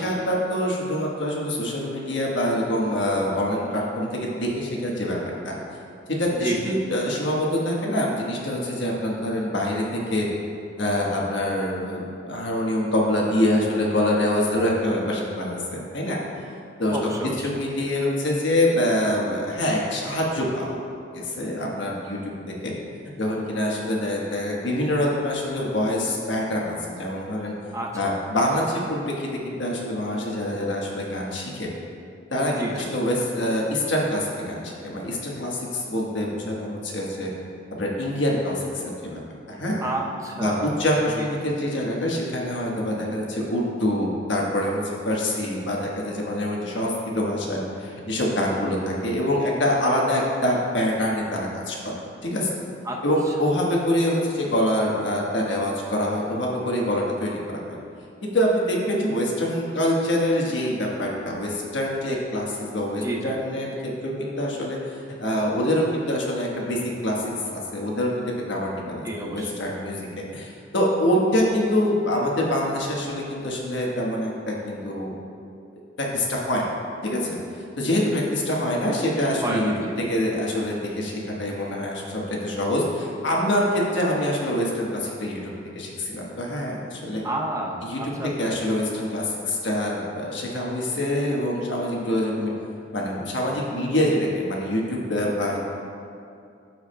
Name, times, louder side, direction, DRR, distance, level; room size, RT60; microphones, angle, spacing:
voice 1, 0.0-5.2 5.4-5.5 6.1-10.3 10.8-16.5 16.8-17.0 17.4-20.8 21.1-22.7 23.2-27.5 27.9-31.7 32.3-37.3 37.8-39.2 39.5-39.8 40.3-52.6 53.0-57.8 58.2-70.1 70.3-75.2 76.0-76.7 77.0-77.4 77.8-87.2 87.8-88.1 88.4-92.5 92.9-95.6, left 1 dB, 70° left, -2 dB, 1.2 m, -25 dB
voice 2, 6.3-6.8 16.9-17.5 27.7-28.1 32.5-32.9 39.8-40.8 41.2-41.3 52.9-53.0 63.0-63.3 69.0-69.6 79.4-80.0 87.2-88.6, right 1 dB, 15° right, -1 dB, 0.6 m, -30 dB
13.5 x 4.7 x 2.2 m, 2.5 s
head